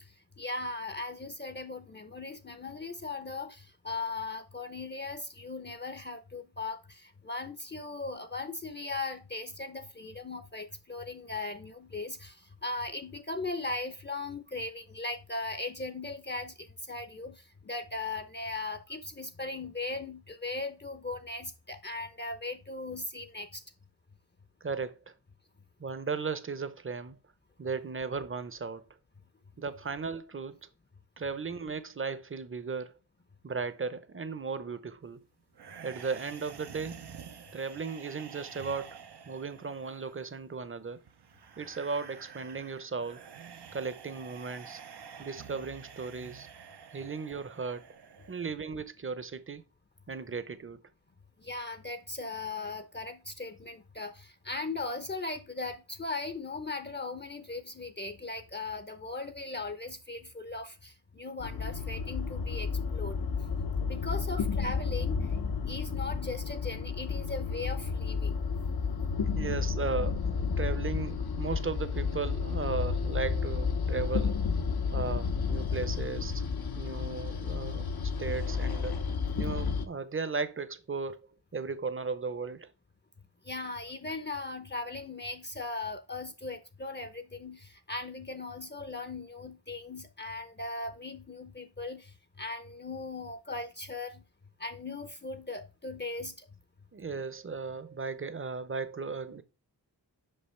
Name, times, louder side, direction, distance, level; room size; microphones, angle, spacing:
voice 1, 0.0-23.6 51.4-63.2 63.8-65.4 65.7-68.4 83.4-94.2 94.6-96.5, left 3 dB, 25° left, 0.6 m, -38 dB
voice 2, 24.6-25.1 25.8-27.2 27.6-28.8 29.6-30.7 31.2-33.0 33.4-35.2 35.8-37.1 37.5-41.0 41.6-43.3 43.7-44.8 45.2-46.5 46.9-47.9 48.3-49.6 50.1-50.8 69.3-74.4 74.9-76.4 76.7-79.0 79.4-82.7 96.9-99.4, right 4 dB, 35° right, 0.7 m, -36 dB
sound 1, 35.5-48.5, right 7 dB, 85° right, 0.8 m, -49 dB
sound 2, 61.4-79.8, left 5 dB, 70° left, 0.8 m, -31 dB
6.2 x 5.5 x 3.2 m
wide cardioid pair, 80°, 39 cm